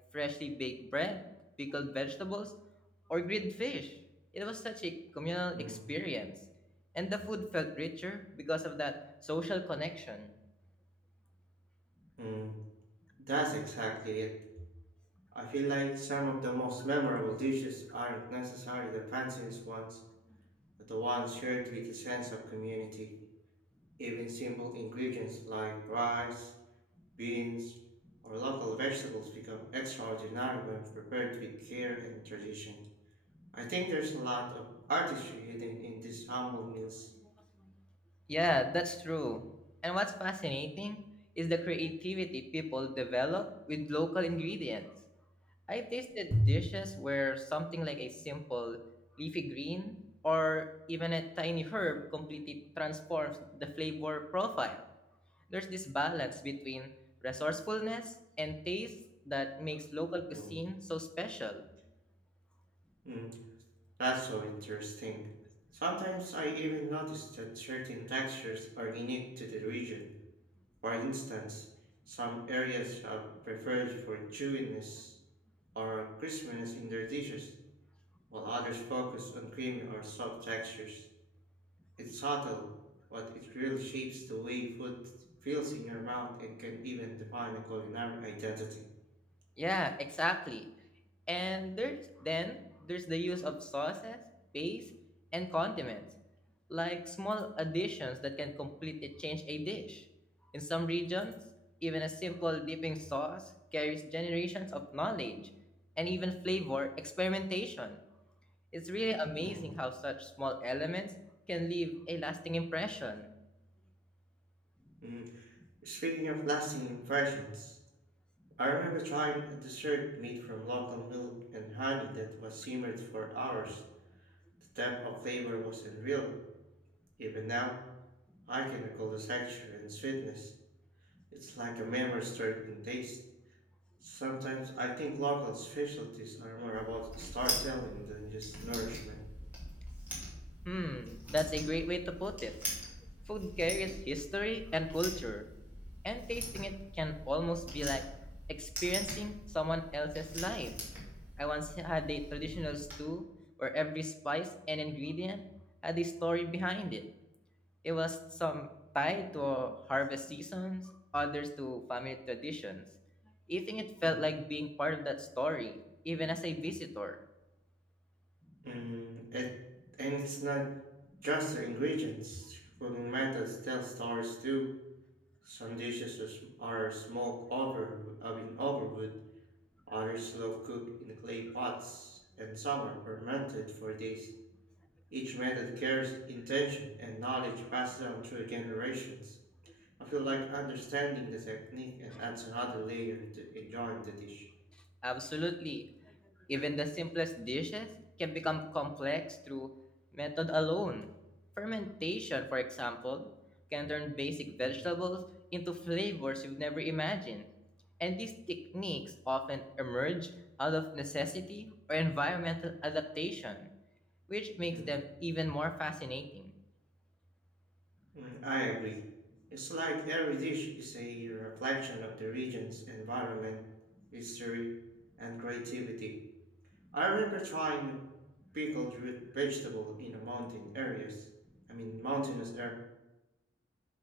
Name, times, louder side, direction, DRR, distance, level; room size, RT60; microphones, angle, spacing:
voice 1, 0.1-1.2 1.6-2.5 3.1-4.0 4.3-6.3 6.9-9.0 9.2-10.3 38.3-39.5 39.8-41.0 41.4-44.8 45.7-48.8 49.2-54.8 55.5-56.9 57.2-58.9 59.3-61.6 89.6-90.7 91.3-94.2 94.5-94.8 95.3-96.0 96.7-100.0 100.5-101.4 101.8-103.4 103.7-105.4 106.0-108.0 108.7-111.1 111.5-113.3 140.7-142.6 143.3-145.4 146.0-148.0 148.5-150.7 151.4-153.2 153.6-155.4 155.8-157.0 157.8-158.7 158.9-160.8 161.1-162.8 163.5-165.8 166.0-167.2 192.1-192.2 195.0-195.8 196.5-197.9 198.2-199.7 200.1-201.1 201.6-203.3 203.7-205.2 205.5-207.5 208.0-210.3 210.6-213.7 214.3-216.5, left 1 dB, 5° left, 6 dB, 0.6 m, -36 dB
voice 2, 12.2-12.6 13.3-14.3 15.3-20.0 20.9-23.1 24.0-26.5 27.2-27.8 28.2-32.8 33.5-37.1 46.3-46.4 60.3-60.5 63.0-63.3 64.0-65.2 65.8-70.1 70.8-71.7 72.1-75.2 75.8-77.5 78.3-81.0 82.0-82.7 83.1-85.0 85.4-88.8 109.4-109.7 115.0-115.5 115.8-117.8 118.6-123.8 124.8-126.3 127.2-127.8 128.5-130.5 131.4-133.2 134.0-139.2 152.4-152.5 164.0-164.2 168.6-169.5 170.0-170.7 171.2-174.7 175.5-179.1 179.9-184.3 185.1-189.4 190.0-194.5 204.6-204.7 214.7-214.9 218.1-219.0 219.5-223.6 224.1-224.7 225.2-226.1 226.9-228.0 228.5-231.3 231.7-232.7, right 1 dB, 50° right, 0 dB, 2.1 m, -37 dB
sound 1, 136.7-153.0, equal, 10° right, 2.6 m, -43 dB
11.0 x 4.1 x 5.4 m, 0.94 s
head